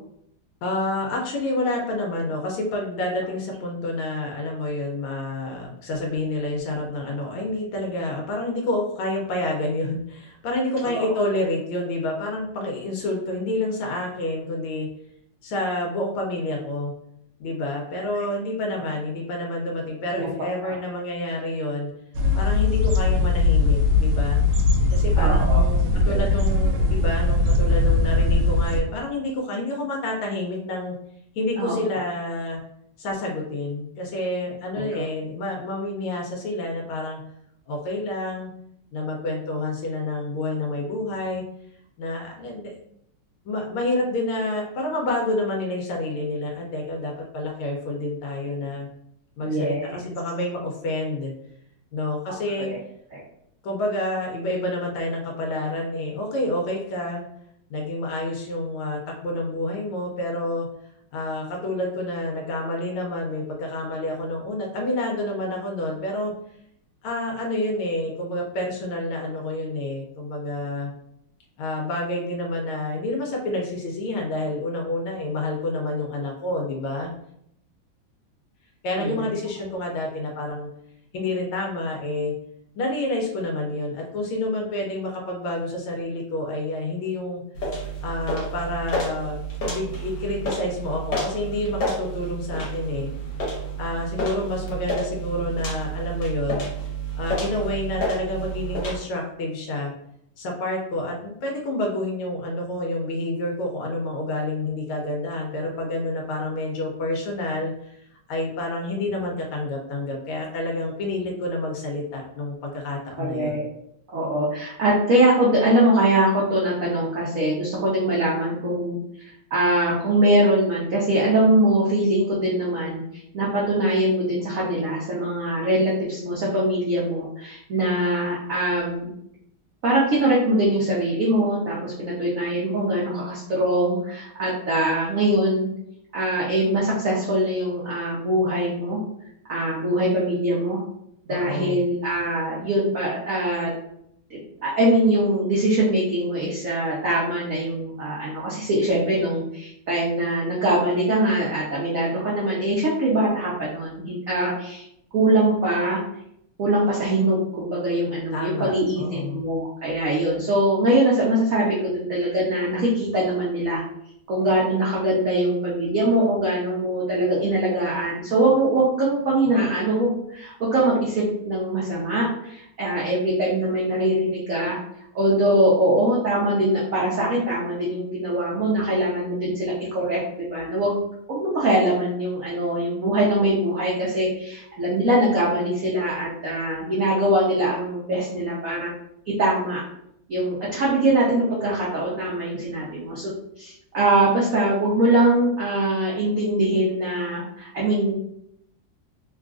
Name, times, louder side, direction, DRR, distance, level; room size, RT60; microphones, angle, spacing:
voice 1, 0.6-14.9 15.4-16.9 17.4-21.9 22.3-24.4 24.9-31.0 31.3-32.6 33.0-37.2 37.7-38.5 38.9-41.4 42.0-42.8 43.4-48.9 49.4-51.3 51.9-52.7 53.6-57.3 57.7-60.7 61.1-66.3 67.0-70.9 71.6-77.1 78.8-80.7 81.1-82.3 82.8-87.4 88.0-89.4 89.7-93.1 93.8-96.6 97.2-99.9 100.4-113.7 141.3-141.9 158.3-159.4, left 2 dB, 85° left, 0 dB, 1.4 m, -28 dB
sound 1, 22.1-28.8, left 3 dB, 90° right, 1.4 m, -20 dB
voice 2, 25.2-25.6 26.1-26.2 31.6-31.7 34.8-34.9 49.4-50.0 53.1-53.2 79.0-79.3 113.2-113.6 114.1-123.0 123.3-129.1 129.8-135.7 136.1-139.0 139.5-140.8 141.3-143.7 144.3-154.8 155.1-156.0 156.6-163.8 164.3-174.8 175.1-181.0 181.3-188.9 189.3-189.8 190.3-193.3 193.6-198.1, right 1 dB, 65° right, -6 dB, 0.8 m, -22 dB
sound 2, 87.5-99.0, right 2 dB, 60° left, 1.5 m, -30 dB
3.7 x 2.3 x 2.4 m, 0.73 s
omnidirectional pair, 2.3 m